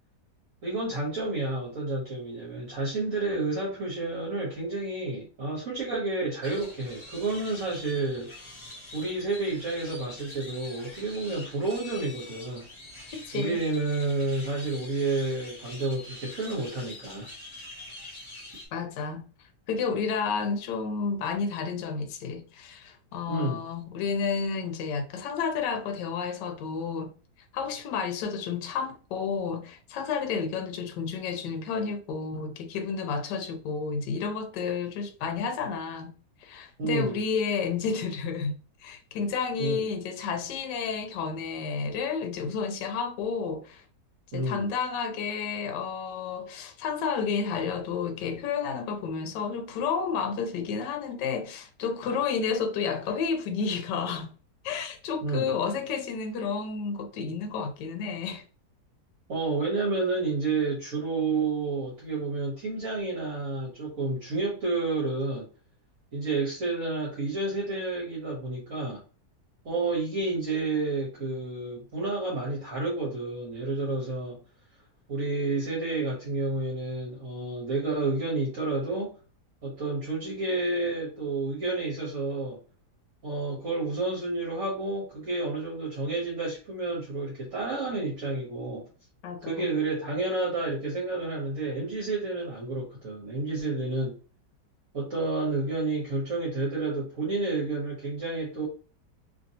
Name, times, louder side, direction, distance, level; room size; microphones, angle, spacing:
voice 1, 0.6-8.3 8.9-12.7 13.3-17.3 23.3-23.6 36.8-37.2 39.6-39.8 44.3-44.7 55.2-55.5 59.3-65.5 66.1-69.0 69.6-74.4 75.1-79.1 79.6-82.6 83.2-88.8 89.4-94.2 94.9-98.7, right 3 dB, 55° right, 1.2 m, -30 dB
sound 1, 6.4-18.7, left 2 dB, 40° left, 0.4 m, -45 dB
voice 2, 13.2-13.6 18.7-19.2 19.7-27.1 27.5-36.2 36.4-38.6 38.8-43.8 44.3-54.3 54.6-58.4 89.2-89.7, left 5 dB, 85° left, 1.2 m, -31 dB
2.9 x 2.6 x 2.7 m
omnidirectional pair, 1.8 m